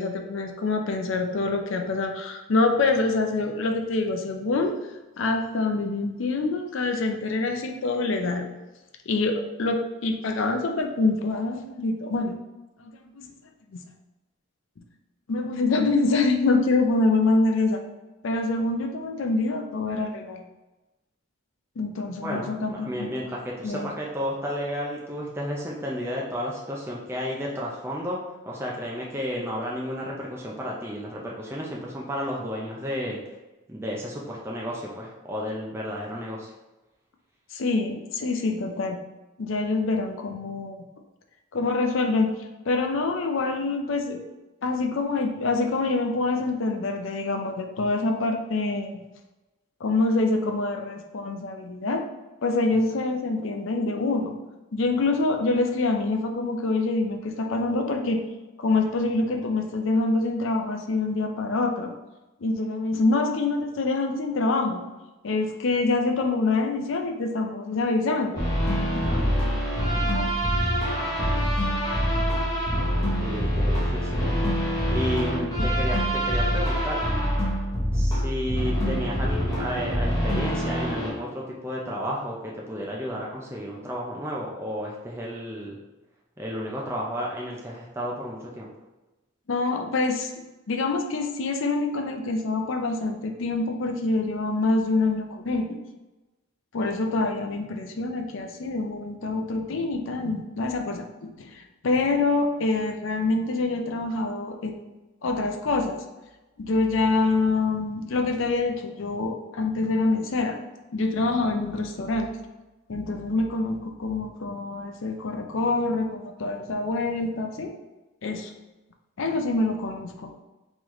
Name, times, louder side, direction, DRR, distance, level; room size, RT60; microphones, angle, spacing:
voice 1, 0.0-4.7 5.2-8.5 9.1-12.4 12.8-13.3 13.7-13.8 15.3-17.8 18.2-20.4 21.8-23.1 23.6-23.9 37.5-39.0 39.4-40.8 41.5-42.3 42.7-44.2 44.6-49.0 49.8-52.0 52.4-54.3 54.7-58.2 58.6-61.9 62.4-64.8 65.2-68.5 68.9-69.6 70.0-70.7 71.2-71.5 75.5-75.7 89.5-90.3 90.7-95.8 96.7-104.8 105.2-106.0 106.6-110.6 110.9-112.3 112.9-117.7 118.2-118.5 119.2-120.3, left 3 dB, 70° left, 4 dB, 0.5 m, -26 dB
voice 2, 22.2-28.2 28.5-33.2 33.7-36.5 73.2-74.2 74.9-76.0 76.3-77.1 77.9-85.8 86.4-88.7, equal, 10° right, -4 dB, 0.5 m, -32 dB
sound 1, 68.3-81.1, equal, 20° left, 0.9 m, -25 dB
3.8 x 3.1 x 3.1 m, 1.1 s
head